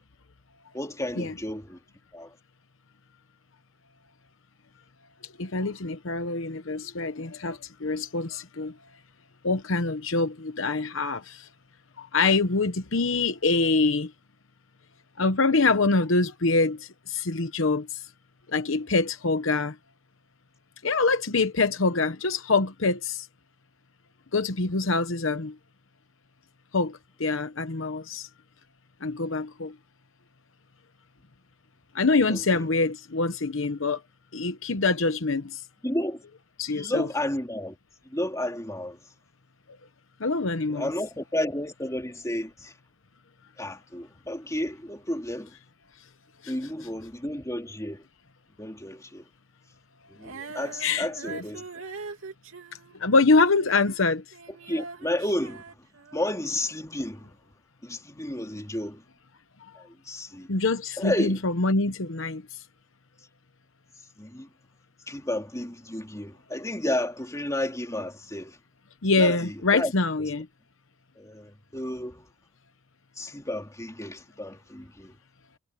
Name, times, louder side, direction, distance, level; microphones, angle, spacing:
voice 1, 0.7-1.8 2.1-2.3 32.3-32.6 35.8-36.2 36.7-37.7 38.1-39.0 40.7-42.7 43.6-45.5 46.5-48.0 48.6-49.2 50.1-51.6 54.7-55.6 56.1-57.3 57.8-59.0 59.8-60.5 61.0-61.4 64.2-64.5 65.1-68.6 69.2-69.9 71.2-72.2 73.2-75.1, left 1 dB, 15° left, 3.2 m, -32 dB
voice 2, 5.4-8.7 9.4-11.5 12.0-14.1 15.2-18.0 18.5-19.8 20.8-23.3 24.3-25.6 26.7-28.3 29.0-29.7 31.9-34.0 34.3-35.6 36.6-37.1 40.2-40.9 46.4-46.5 50.8-51.4 53.0-54.2 60.5-62.6 69.0-70.5, left 3 dB, 65° left, 1.0 m, -25 dB
Female singing, 50.2-54.1 54.3-56.4, right 4 dB, 75° right, 3.1 m, -42 dB
head